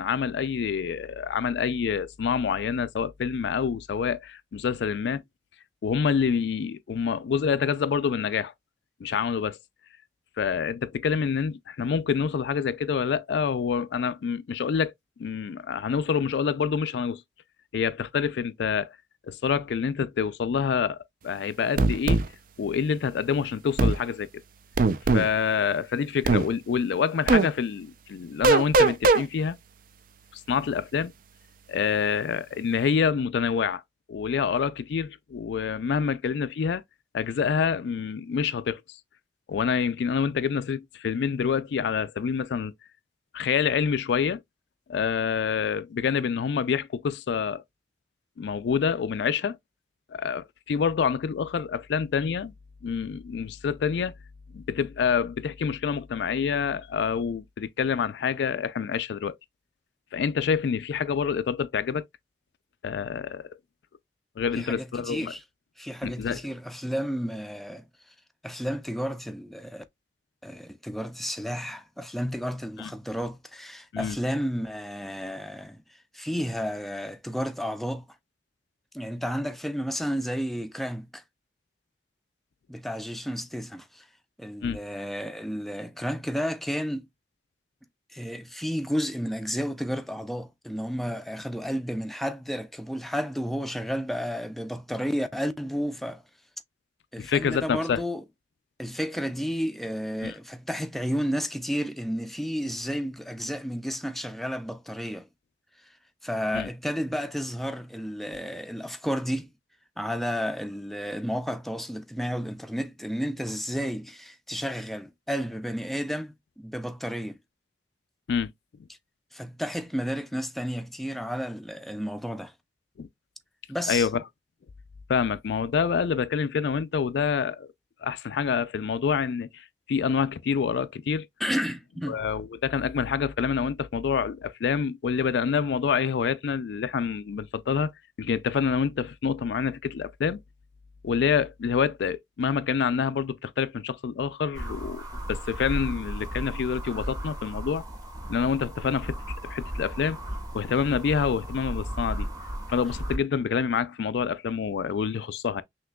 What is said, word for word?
عمل اي عمل اي صناعه معينه، سواء فيلم او سواء مسلسل ما، وهم اللي بي... هم جزء لا يتجزأ برضه من نجاحه، مش عمله بس. فانت بتتكلم ان إنت- احنا ممكن نوصل لحاجه زي كده ولا لا؟ هو انا م- مش هقول لك م- هنوصل، ومش هقول لك برضه مش هنوصل. هي بتختلف، انت السرعه اللي انت توصل لها هيبقى قد ايه، وايه اللي انت هتقدمه عشان توصل لحاجه زي كده. ف... فدي الفكره، وال... وال... واجمل حاجه في, ال... في اللي انا وانت متفقين فيها في صناعه الافلام، آه ان هي متنوعه وليها اراء كتير، ومهما اتكلمنا فيها اجزائها م- مش هتخلص. وانا يمكن انا وانت جبنا سيره فيلمين دلوقتي على سبيل مثلا خيال علمي شويه، آه بجانب ان هم بيحكوا قصه موجوده وبنعيشها. آه في برضه على النقيض الاخر افلام تانية، م- مسلسلات تانية بتبقى بتحكي مشكله مجتمعيه، او بتتكلم عن حاجه احنا بنعيشها دلوقتي. فانت شايف ان في حاجه بره الاطار ده بتعجبك، آه غير في حاجات انترستيلر وما كتير في حاجات زي كتير افلام آه، افلام تجارة ال- آه، تجارة السلاح، افلام تجارة المخدرات، مم. افلام آه، فيها تجارة اعضاء. يعني انت عندك فيلم مثلا زي كرانك بتاع جيسون ستيثم. مم. الكرانك ده كان آه، في جزء من أجزائه تجارة أعضاء، إن هما أخدوا قلب من حد ركبوه لحد وهو شغال بقى ببطارية قلبه. الفكره فالفيلم ده ذات نفسها. برضو الفكرة دي مم. آه، فتحت عيون ناس كتير إن في إزاي أجزاء من جسمك شغالة ببطارية. مم. فابتدت بقى تظهر ال- الأفكار دي على ال- المواقع التواصل الاجتماعي والإنترنت، إن أنت إزاي تشغل قلب بني آدم ببطارية. مم. فتحت مدارك ناس تانية كتير على ال- الموضوع ده. ايوه بس فا- فاهمك. ما هو ده بقى اللي بتكلم فيه انا وانت، وده احسن حاجه في الموضوع، ان في انواع كتير واراء كتير. و- وده كان اجمل حاجه في كلامنا وانت في موضوع الافلام، واللي بدأناه بموضوع ايه هواياتنا اللي احنا بنفضلها. يمكن اتفقنا انا وانت في نقطه معينه في فكره الافلام، واللي هي الهوايات مهما اتكلمنا عنها برضو بتختلف من شخص لآخر. و- بس فعلا اللي اتكلمنا فيه دلوقتي وبسطنا في الموضوع، ان انا وانت اتفقنا في حته في حته الافلام واهتمامنا بيها واهتمامنا بالصناعه دي. فانا اتبسطت جدا بكلامي معاك في موضوع الافلام و- واللي يخصها.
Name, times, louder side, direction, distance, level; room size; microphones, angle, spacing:
voice 1, 0.0-5.2 5.8-8.5 9.0-9.6 10.4-14.9 15.2-17.2 17.7-18.9 19.2-22.2 22.6-24.3 25.1-29.6 30.3-31.1 31.7-33.8 34.1-36.8 37.1-38.8 39.5-42.7 43.3-44.4 44.9-47.6 48.4-49.6 50.1-52.5 52.8-54.1 54.5-59.4 60.1-62.0 62.8-63.4 64.4-65.3 66.0-66.4 72.8-72.9 73.9-74.2 84.6-84.8 97.2-98.0 100.2-100.3 106.5-106.7 118.3-118.5 123.0-123.1 123.9-124.2 125.1-127.7 128.0-131.3 132.1-137.9 138.2-140.4 141.0-145.0 145.3-147.8 148.3-149.2 149.4-150.2 150.5-152.3 152.7-155.6, left 6 dB, 70° left, 0.3 m, -27 dB
sound 1, 21.8-22.3 23.8-24.0 24.8-25.3 26.3-26.5 27.3-27.5 28.4-29.2, right 3 dB, 55° right, 0.5 m, -19 dB
voice 2, 64.5-65.4 65.8-67.9 68.4-69.8 70.4-75.8 76.1-78.2 78.9-81.2 82.7-84.1 84.4-87.1 88.1-96.2 97.1-98.2 98.8-105.3 106.2-109.5 110.0-117.4 119.3-122.5 123.7-124.1 131.4-132.2, equal, ahead, 0.4 m, -32 dB
sound 2, 144.5-153.2, equal, 20° right, 1.1 m, -35 dB
5.9 x 2.9 x 2.2 m
head